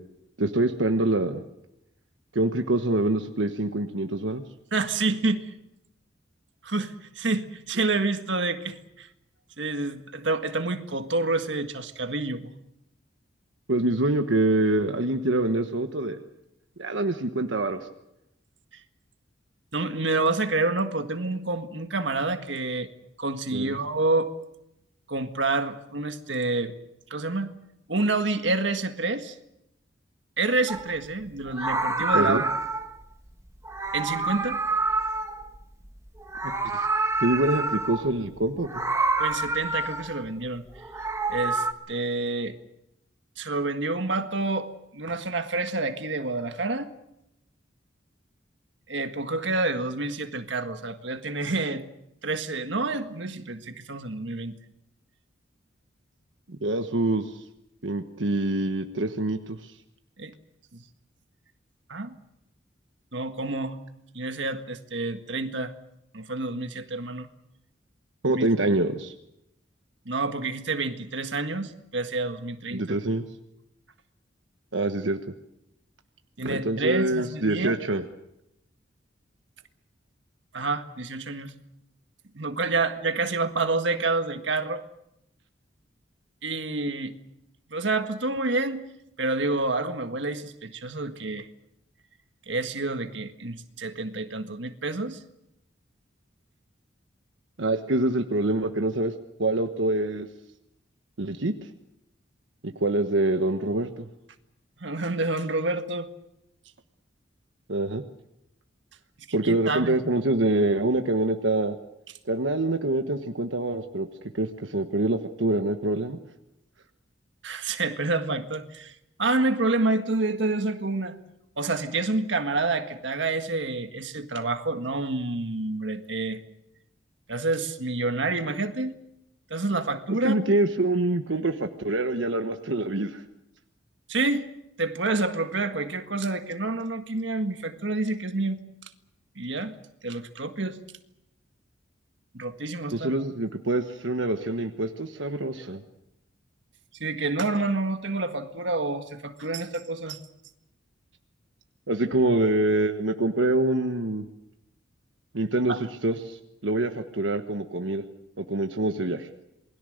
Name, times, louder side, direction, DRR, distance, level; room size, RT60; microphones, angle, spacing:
voice 1, 0.4-1.4 2.3-4.4 13.7-16.2 16.8-17.8 23.5-23.8 32.1-32.4 36.7-36.8 37.2-38.8 56.5-57.4 57.8-59.7 68.2-69.1 72.7-73.2 74.7-75.2 76.4-78.0 97.6-100.3 101.2-101.5 102.6-104.1 107.7-108.0 109.3-111.8 112.3-114.1 114.3-116.2 130.1-133.2 142.9-145.8 151.9-154.2 155.3-158.0 158.4-159.3, right 2 dB, 90° right, 6 dB, 1.3 m, -25 dB
voice 2, 4.7-5.5 6.6-9.1 9.6-12.5 19.7-22.9 23.2-24.3 25.1-26.7 27.1-27.5 27.9-29.4 30.4-32.4 33.9-34.6 39.2-40.6 41.3-42.6 43.4-46.9 48.9-51.8 52.2-54.6 60.2-60.3 60.7-60.8 61.9-62.2 63.1-63.8 64.1-65.7 66.1-67.3 68.3-68.5 70.1-72.8 76.4-77.7 80.5-81.5 82.3-84.8 86.4-87.1 87.7-88.9 89.2-91.5 92.5-95.2 104.8-106.1 109.3-110.0 117.4-118.9 119.2-121.2 121.6-126.4 127.3-128.9 129.5-130.4 134.1-134.5 134.8-138.6 139.4-139.7 140.0-140.8 142.3-143.1 147.0-150.2 155.7-155.8, right 3 dB, 70° right, 7 dB, 1.8 m, -28 dB
Meow, 30.7-30.9 31.5-32.9 33.6-35.9 36.2-38.1 38.6-40.2 40.8-41.7, right 3 dB, 15° right, 1.5 m, -27 dB
28.0 x 21.0 x 6.6 m, 0.83 s
head